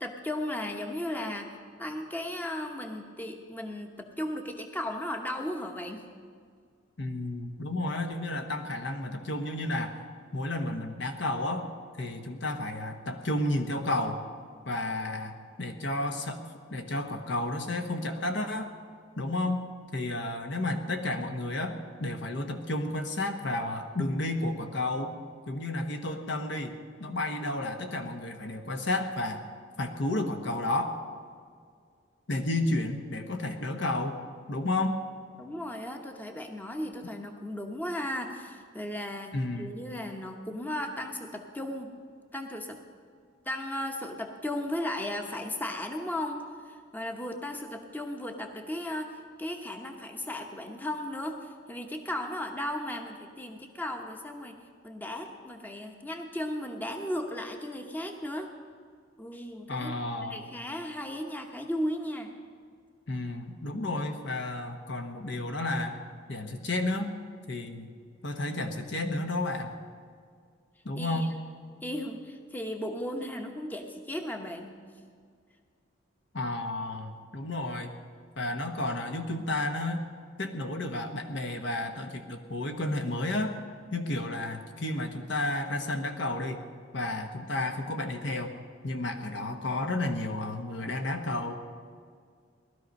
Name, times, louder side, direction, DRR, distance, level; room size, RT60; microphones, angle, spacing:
voice 1, 0.0-6.0 35.4-41.9 42.3-42.8 43.4-54.6 54.8-58.5 59.2-59.9 60.2-62.3 71.0-71.3 71.8-74.7, left 1 dB, 10° left, 3 dB, 0.9 m, -36 dB
voice 2, 7.0-10.0 10.3-11.7 12.0-14.2 14.7-16.4 16.7-18.7 19.2-19.7 19.9-25.2 25.5-29.4 29.8-31.0 32.3-34.2 34.5-35.0 39.3-39.8 59.7-60.5 63.1-67.2 67.5-67.9 68.2-69.7 70.8-71.3 76.3-77.9 78.4-80.1 80.4-83.6 83.9-86.6 86.9-88.5 88.8-91.5, left 2 dB, 60° left, 5 dB, 1.2 m, -32 dB
18.5 x 13.0 x 5.3 m, 2.1 s
head